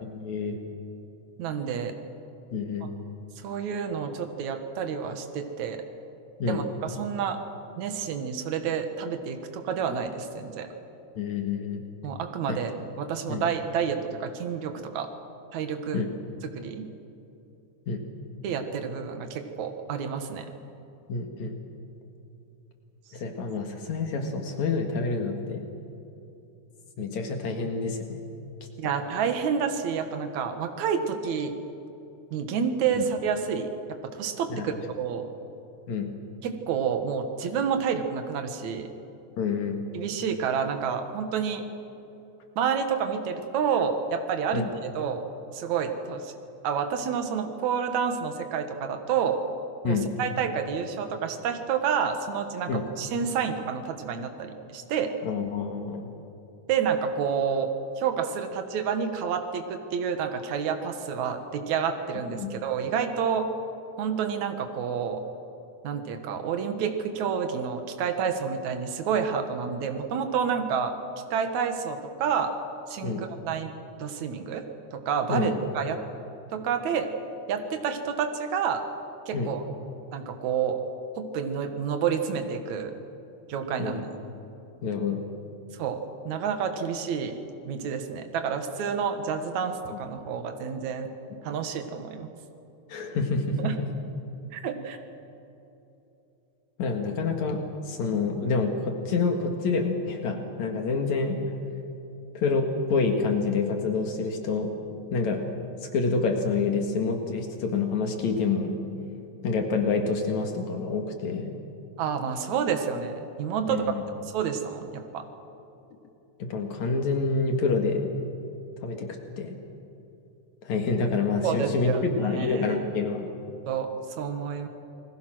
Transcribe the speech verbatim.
えなんで、ー、うんまそういうのをちょっとやったりはしてて、うん。でもなんかそんな熱心にそれで食べていくとかではないです、全然。うん。うん。もうあくまで私もダイ、ダイエットとか筋力とか体力作りでやってる部分が結構ありますね。うんうん。やっぱまあさすがにそうそういうのに食べるのってめちゃくちゃ大変ですよね。いや、大変だし、やっぱなんか若い時に限定されやすい。やっぱ年取ってくると、うん、結構もう自分も体力なくなるし、うん、厳しいから、なんか本当に周りとか見てると、やっぱりある程度、すごい年、あ、私のそのポールダンスの世界とかだと、もう世界大会で優勝とかした人が、そのうちなんか審査員とかの立場になったりして、うん、で、なんかこう、評価する立場に変わっていくっていうなんかキャリアパスは出来上がってるんですけど、意外と本当になんかこう、なんていうか、オリンピック競技の器械体操みたいにすごいハードなんで、もともとなんか器械体操とか、シンクロナイトスイミングとか、バレエとかや、とかでやってた人たちが、結構なんかこうトップにの上り詰めていく業界なんで、なるほど。そう、なかなか厳しい道ですね。だから普通のジャズダンスとかの方が全然楽しいと思いますなかなかそのでもこっちのこっちでもなんか全然プロっぽい感じで活動してる人、なんかスクールとかでそういうレッスン持ってる人とかの話聞いても、なんかやっぱりバイトしてますとかが多くて。ああ、まあそうですよね。妹とか見てもそうでしたもん、やっぱ。やっぱ完全にプロで食べてくって大変だから、まあ趣味のプロはいいのかなっていうのは。そう、そう思います。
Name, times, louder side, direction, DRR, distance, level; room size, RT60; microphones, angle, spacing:
voice 1, 0.0-0.6 2.5-2.9 6.4-6.6 11.2-11.8 12.5-12.6 13.3-13.5 15.9-16.1 17.9-18.0 21.1-21.5 23.1-25.6 27.0-28.2 33.0-33.1 34.5-34.8 35.9-36.1 39.4-39.8 44.5-44.7 49.8-50.1 52.7-52.8 55.2-56.1 62.4-62.5 73.0-73.2 75.3-75.6 79.3-79.5 83.8-84.0 84.8-85.2 92.9-93.9 96.8-101.4 102.3-104.7 105.1-105.4 105.8-108.7 109.4-111.5 113.7-114.0 116.4-118.1 118.8-119.6 120.6-123.3, left 4 dB, 65° left, 4 dB, 3.0 m, -27 dB
voice 2, 1.4-1.9 3.4-5.8 6.5-7.4 7.8-10.7 12.0-15.1 15.5-16.0 16.4-16.9 18.4-20.5 28.8-31.5 32.3-33.7 34.1-35.3 36.4-38.9 39.9-41.6 42.6-44.7 44.9-45.2 45.5-46.3 46.6-49.4 49.8-55.1 56.7-57.7 58.0-63.5 64.0-65.2 65.8-70.9 71.3-72.5 72.9-73.7 74.0-74.6 74.9-76.0 76.5-77.1 77.5-78.8 79.3-79.6 80.1-80.8 81.2-82.9 83.5-84.1 85.8-86.0 86.2-87.4 87.7-91.1 91.4-92.3 93.6-93.7 94.5-95.0 112.0-113.9 114.2-115.2 121.4-122.8 123.7-123.9 124.2-124.7, right 7 dB, 65° right, 6 dB, 2.8 m, -29 dB
29.0 x 21.0 x 6.3 m, 2.9 s
omnidirectional pair, 3.6 m